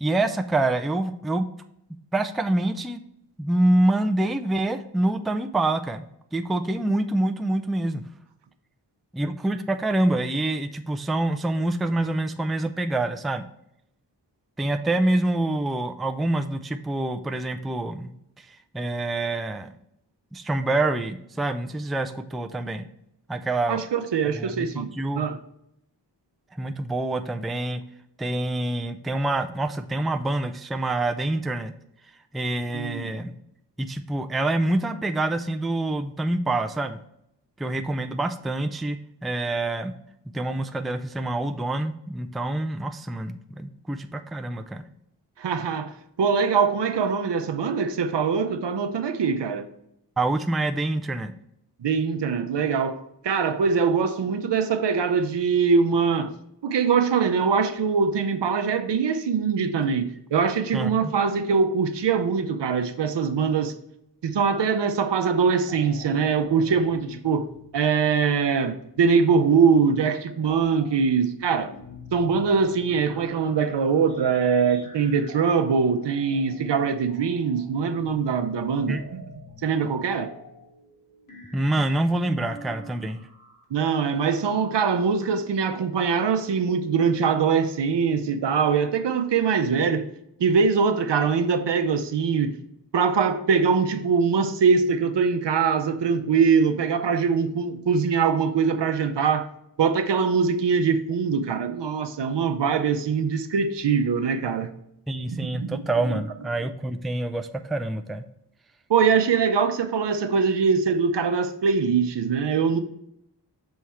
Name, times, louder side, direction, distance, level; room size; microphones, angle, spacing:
voice 1, 0.0-1.5 2.1-3.0 3.4-8.0 9.1-13.4 14.6-18.1 18.7-19.7 20.3-22.9 23.3-23.8 24.4-25.3 26.6-27.8 28.2-31.7 32.3-33.3 33.8-37.0 37.6-39.0 39.2-39.9 40.3-44.8 50.2-51.3 60.7-60.9 78.8-79.0 81.5-83.2 105.1-108.2, right 2 dB, ahead, 0.3 m, -26 dB
voice 2, 23.7-25.4 32.7-33.1 45.4-49.6 51.8-56.3 56.6-63.7 64.2-67.5 67.7-71.7 72.1-79.2 79.6-80.3 83.7-90.1 90.4-92.5 92.9-99.5 99.8-104.7 105.3-105.8 106.1-106.2 108.9-112.8, right 5 dB, 75° right, 0.7 m, -23 dB
sound 1, 64.5-65.1 65.4-83.6, left 2 dB, 45° left, 1.9 m, -46 dB
6.3 x 3.5 x 4.3 m
wide cardioid pair, 70°, 43 cm